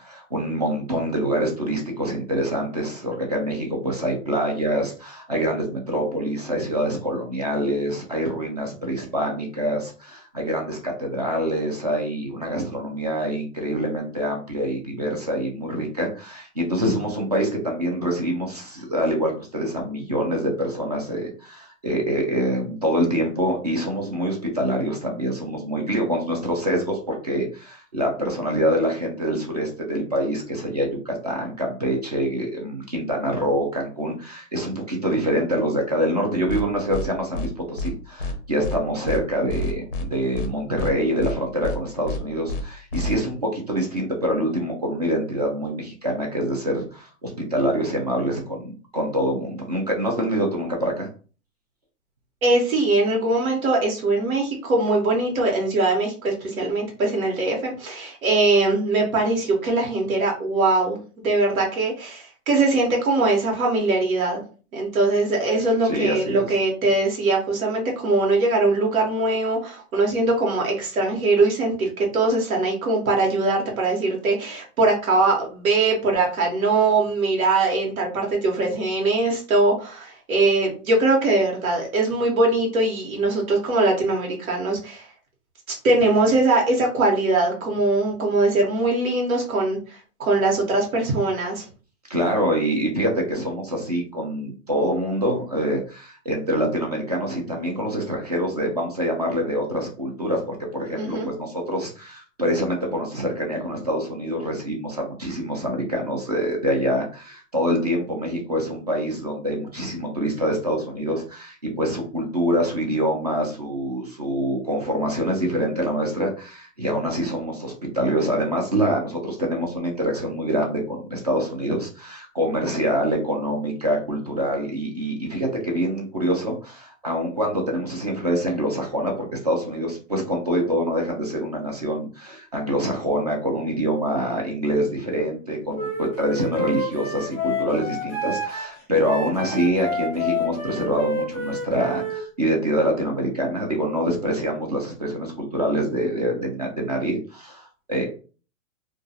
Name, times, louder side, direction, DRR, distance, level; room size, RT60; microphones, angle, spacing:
voice 1, 0.0-51.1 65.8-66.5 92.1-148.0, equal, 30° right, 0 dB, 0.4 m, -25 dB
sound 1, 36.5-36.6 36.9-37.1 37.3-37.5 37.8-37.9 38.2-38.3 38.6-38.8 39.0-39.2 39.5-40.1 40.3-40.5 40.8-40.9 41.2-41.3 41.6-41.8 42.0-42.2 42.5-42.6 42.9-43.1, left 2 dB, 45° left, 0.4 m, -28 dB
voice 2, 52.4-64.4 64.7-85.1 85.7-91.6 101.0-101.3, right 2 dB, 85° right, 0 dB, 1.1 m, -21 dB
Wind instrument woodwind instrument, 135.7-142.2, left 2 dB, 5° left, 0.7 m, -29 dB
2.3 x 2.2 x 2.6 m, 0.37 s
hypercardioid pair, 165°, 41 cm